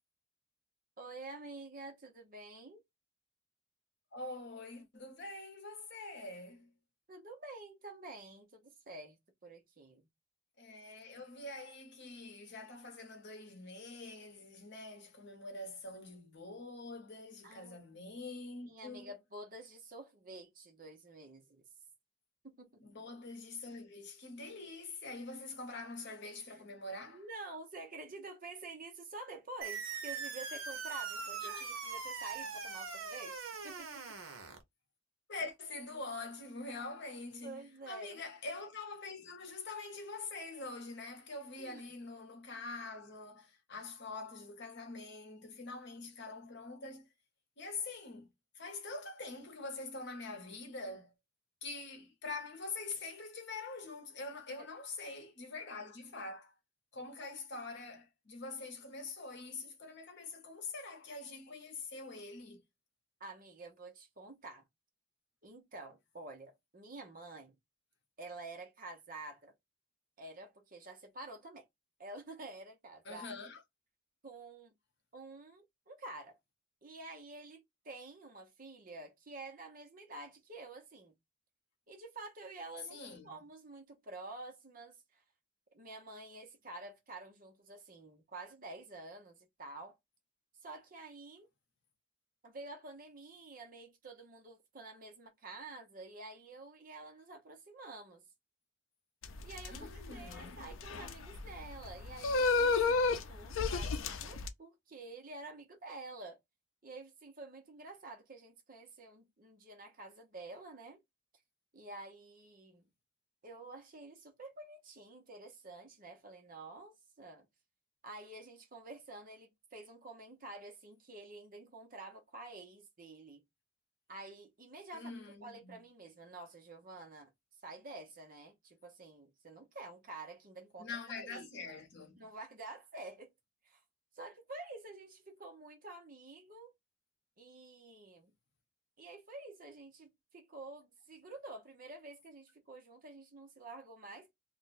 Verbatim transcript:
Oi, amiga, tudo bem? Oi, tudo bem? E você? Tudo bem também, tudo certo por aqui. É, eu vi aí que já tá fazendo dois meses, né, de comemoração de bodas, de Ah, minha casamento, amiga, bodas de sorvete, dois meses. bodas de sorvete. Que delícia! E vocês compraram um sorvete para comemorar? Não, você acredita? Eu pensei nisso só depois, que eu devia ter comprado um sorvetinho, devia ter saído para tomar um sorvete. Deve ter sido ótimo, realmente. Pois Amiga, é. eu tava pensando justamente em vocês hoje, né? Porque eu vi ali Hum. no, no caso as fotos do casamento, finalmente ficaram prontas. E assim, faz tanto tempo que vocês estão na minha vida que pra mim vocês sempre estiveram juntos. Eu, não- eu não sei, de verdade, de fato, como que a história de vocês começou. E isso ficou na minha cabeça. Como será que a Gi conheceu ele? Amiga, eu vou te contar. Então, olha, minha mãe, ela era casada, era porque já separou também. Ela era casada Aham. com um, um cara. E aí ele tem uma filha que é da mesma idade que eu, assim. E de fato eu e ela não Sim. somos muito próximas. Minha mãe e esse cara ficaram juntos assim, quase dez anos e tal. Só que aí veio a pandemia, meio que todo mundo ficou na mesma casa, e aí eu e ela nos aproximamos. E aí eu comecei a sair com os amigos dela. E aí eu conheci o marido porque ele era amigo dela. E aí, sim, foi muito engraçado que a gente se conheceu um, um dia na casa dela, né? E aí eu achei ele super bonitinho, interessante, né? Falei, nossa. Aí a gente conversando, ele fez um comentário assim que ele ainda encontrava com a ex dele. Aí, imediatamente eu falei pra Hum. mim mesma, nossa, Giovana, sai dessa, né? Tipo assim, você não quer um cara que ainda encontra Não com vai a dar ex. certo. Não vai dar certo. Só que foi isso, a gente ficou muito amigo e, e aí foi isso, a gente ficou, se grudou. A primeira vez que a gente ficou junto, a gente não se largou mais.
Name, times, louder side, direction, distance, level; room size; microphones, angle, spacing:
voice 1, 1.0-2.8 7.1-10.1 17.4-18.1 18.7-21.6 22.4-22.8 26.5-26.6 27.1-34.2 37.4-38.2 41.6-41.8 54.5-54.7 63.2-64.6 65.4-67.5 68.2-69.5 70.2-71.7 72.0-73.3 74.2-74.7 75.1-76.4 76.8-81.1 81.9-85.2 85.7-90.0 90.6-91.5 92.4-98.2 99.4-106.4 106.8-111.0 111.7-112.9 113.4-117.5 118.0-123.4 124.1-127.3 127.6-130.9 131.2-131.5 132.2-133.3 133.6-133.8 134.1-136.7 137.4-138.3 139.0-144.3, right 2 dB, 45° right, 0.9 m, -49 dB
voice 2, 4.1-6.7 10.6-19.1 22.8-27.2 31.4-31.7 35.3-47.1 47.6-48.3 48.5-51.1 51.6-56.5 56.9-62.6 73.0-73.6 82.9-83.4 99.7-100.6 124.9-125.8 130.8-132.3, left 3 dB, 60° left, 0.9 m, -45 dB
sound 1, 29.6-34.6, right 5 dB, 85° right, 0.8 m, -41 dB
sound 2, 99.2-104.5, left 4 dB, 75° left, 0.5 m, -32 dB
2.5 x 2.2 x 4.0 m
head